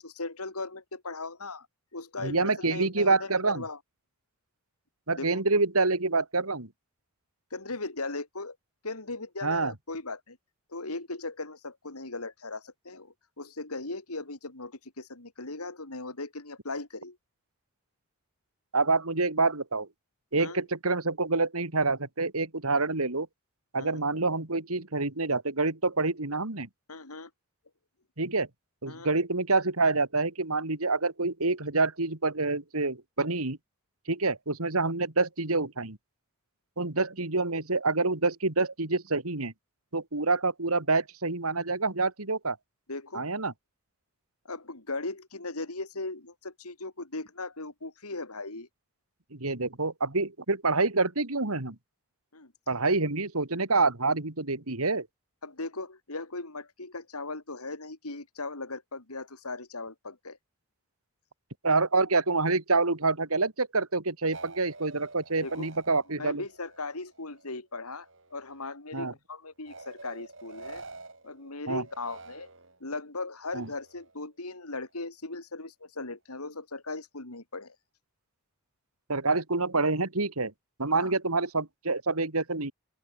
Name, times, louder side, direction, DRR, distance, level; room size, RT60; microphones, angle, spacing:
voice 1, 0.0-1.7 1.9-3.8 5.2-5.4 7.5-8.6 8.8-10.4 10.7-17.2 20.4-20.7 23.8-24.0 26.9-27.3 28.9-29.1 42.9-43.3 44.5-48.7 52.3-52.5 55.4-60.4 65.4-65.7 66.2-70.8 71.2-72.5 72.8-77.8 80.9-81.1, left 3 dB, 90° left, 3.7 m, -38 dB
voice 2, 2.2-3.6 5.1-6.7 9.4-9.7 18.7-19.9 20.3-23.3 23.7-26.7 28.2-28.5 28.8-33.6 34.1-36.0 36.8-39.5 39.9-42.6 43.1-43.5 49.3-51.8 52.7-55.1 61.6-66.4 68.9-69.1 71.7-71.8 73.5-73.7 79.1-80.5 80.8-82.7, right 3 dB, 80° right, 2.7 m, -27 dB
sound 1, 64.3-67.5 67.9-68.7 69.7-72.9 73.4-74.2, right 3 dB, 60° right, 5.6 m, -48 dB
open air
head